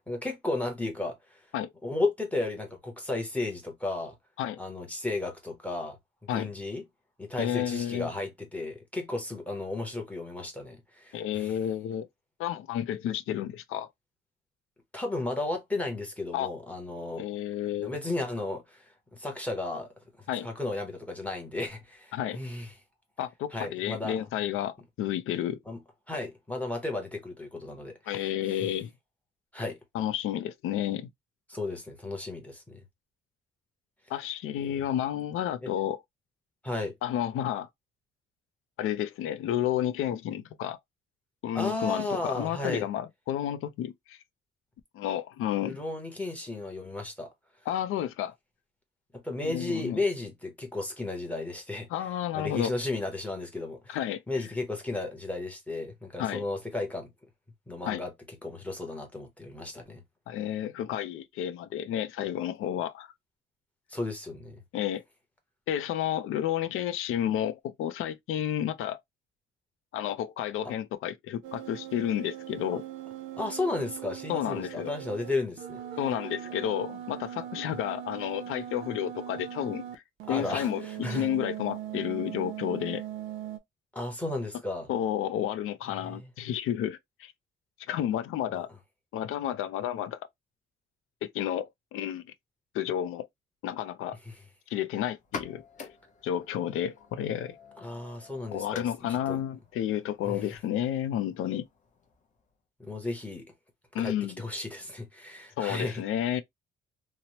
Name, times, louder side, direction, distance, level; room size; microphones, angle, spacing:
voice 1, 0.1-1.2 1.8-4.1 4.6-6.0 6.3-6.8 7.2-11.6 14.9-17.3 17.8-18.9 19.1-19.9 20.2-22.7 23.5-24.2 25.7-25.8 26.1-28.7 29.5-29.8 31.5-32.8 34.6-34.8 35.6-35.7 36.6-36.9 41.5-42.9 45.6-47.3 49.1-51.9 52.3-54.0 54.3-57.1 57.7-58.1 58.4-60.0 63.9-64.6 73.3-75.8 80.3-81.3 83.9-84.9 86.0-86.2 94.3-94.4 97.8-99.4 100.3-100.5 102.8-103.4 104.0-106.0, left 2 dB, 5° left, 0.7 m, -34 dB
voice 2, 7.4-8.1 11.1-12.1 12.4-13.9 16.3-16.5 17.2-18.0 20.3-20.5 22.1-22.4 23.2-25.6 28.1-28.9 29.9-31.1 34.1-36.0 37.0-37.7 38.8-40.8 41.4-44.2 44.9-45.8 47.7-48.3 49.4-50.0 51.9-52.7 53.9-54.5 56.2-56.4 57.9-58.0 60.3-63.1 64.7-65.0 65.7-69.0 69.9-72.8 74.3-74.9 76.0-80.0 80.3-83.0 84.9-87.3 87.9-88.7 89.1-90.2 91.2-92.2 92.7-93.3 93.6-94.2 94.7-95.6 96.2-97.6 98.5-101.7 103.9-104.4 105.6-106.4, left 11 dB, 85° left, 0.5 m, -31 dB
sound 1, 71.4-79.9 80.2-83.6, right 11 dB, 75° right, 0.5 m, -40 dB
sound 2, 95.2-102.6, left 5 dB, 40° left, 0.6 m, -47 dB
2.9 x 2.0 x 2.8 m
cardioid pair, 170°, 21 cm